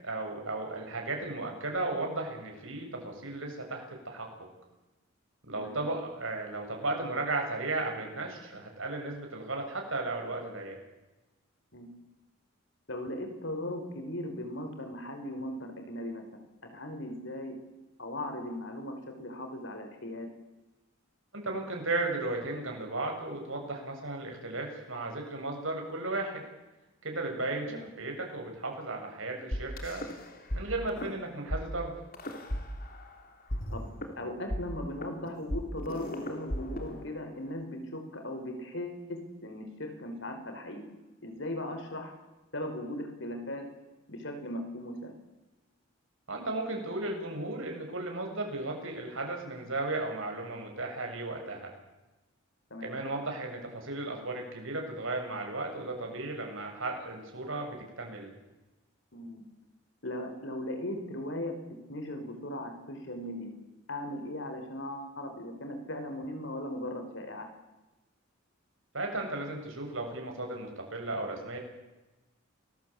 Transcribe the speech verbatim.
أو أو الحاجات المؤكدة، ووضح إن في تفاصيل لسه تحت التحقق. لو طبق آه، لو طبقت مراجعة سريعة قبل النشر هتقلل نسبة الغلط حتى لو الوقت ضيق. مم. لو لقيت تضارب كبير بين مصدر محلي ومصدر أجنبي مثلا، أتعامل إزاي أو أعرض المعلومة بشكل يحافظ على الحياد؟ أنت ممكن تعرض الروايتين جنب بعض وتوضح مثلا الاختلاف مع ذكر مصدر كل واحد. كده بتبين شفافيتك وبتحافظ على حياة الشركة من غير ما تبين إنك منحاز طرف. طب أوقات لما بنوضح وجود تضارب قدام الجمهور كده، الناس بتشك أو بتحس إن الشركة مش عارفة الحقيقة. إزاي بقى أشرح سبب وجود اختلافات بشكل مفهوم وسهل؟ أنت ممكن تقول للجمهور إن كل مصدر بيغطي الحدث من زاوية أو معلومة متاحة ليه وقتها. تمام. كمان وضح إن تفاصيل الأخبار الكبيرة بتتغير مع الوقت، وده طبيعي لما حق الصورة بتكتمل. مم. لو لو لقيت رواية بتتنشر بسرعة على السوشيال ميديا، أعمل إيه علشان أعرف إذا كانت فعلا مهمة ولا مجرد شائعة؟ ساعتها أنت لازم تشوف لو في مصادر مستقلة أو رسمية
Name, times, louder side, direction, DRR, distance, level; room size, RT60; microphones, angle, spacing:
voice 1, 0.0-4.5 5.4-10.8 21.3-26.4 27.0-30.0 30.5-31.9 46.3-51.7 52.8-58.3 68.9-71.6, right 2 dB, 65° right, 2 dB, 7.4 m, -35 dB
voice 2, 12.9-17.6 18.0-20.3 27.6-27.9 30.9-31.1 33.7-33.9 34.2-40.9 41.2-42.1 42.5-43.7 44.1-45.1 52.7-53.0 59.1-59.4 60.0-63.5 63.9-67.5, left 1 dB, 60° left, 6 dB, 5.0 m, -38 dB
sound 1, 29.5-30.6 30.9-31.1 31.5-31.6 32.1-33.1 33.5-37.5, equal, 45° left, 3.4 m, -36 dB
29.0 x 20.5 x 8.6 m, 1.1 s
head